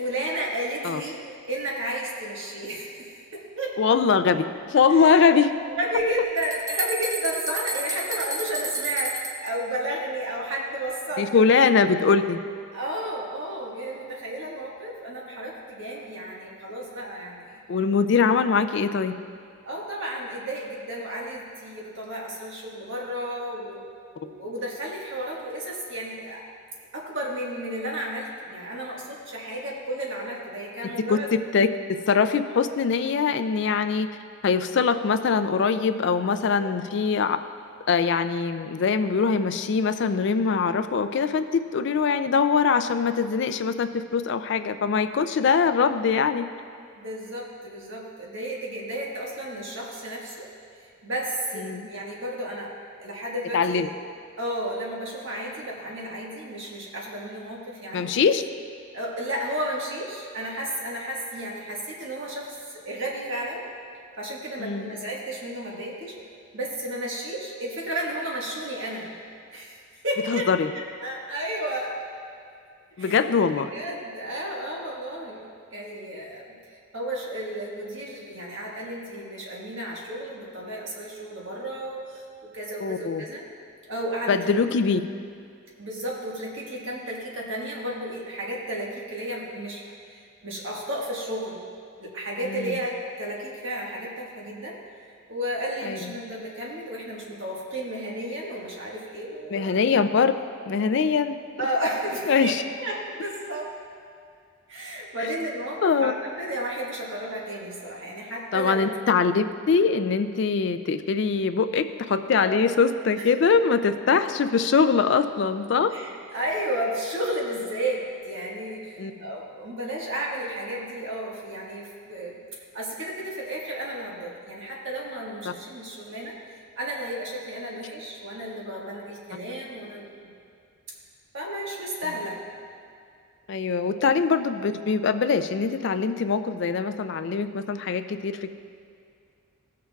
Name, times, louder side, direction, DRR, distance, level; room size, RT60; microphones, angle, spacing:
voice 1, 0.0-3.8 4.9-5.1 5.8-11.4 12.7-17.6 19.6-23.8 24.2-26.4 26.9-31.3 36.6-36.7 47.0-50.5 50.8-53.9 54.4-58.1 58.9-62.6 62.8-63.7 64.2-66.1 66.5-69.1 69.5-69.8 70.0-70.5 70.7-72.0 73.0-73.2 73.7-82.2 82.5-83.5 83.9-84.4 85.8-91.6 92.0-94.8 95.3-99.8 101.6-102.5 102.8-103.8 104.7-109.0 112.4-112.8 113.2-113.3 115.9-122.4 122.7-126.4 126.8-130.3 131.3-132.5 134.0-134.1, right 1 dB, 60° right, -3 dB, 1.5 m, -32 dB
voice 2, 3.8-5.5 11.2-12.4 17.7-19.1 31.1-31.2 31.5-31.7 32.1-34.1 34.4-37.4 37.9-46.4 51.6-51.9 53.5-53.9 57.9-58.4 64.6-64.9 70.3-70.7 73.0-73.7 82.8-83.2 84.3-85.0 92.4-92.8 95.8-96.1 99.5-101.4 102.3-102.6 105.8-106.1 108.5-115.9 119.0-119.1 125.4-125.5 133.5-138.5, left 5 dB, 55° left, 10 dB, 0.3 m, -22 dB
sound 1, 6.0-9.5, right 2 dB, 15° right, 0.5 m, -31 dB
16.5 x 6.6 x 2.3 m, 2.3 s
head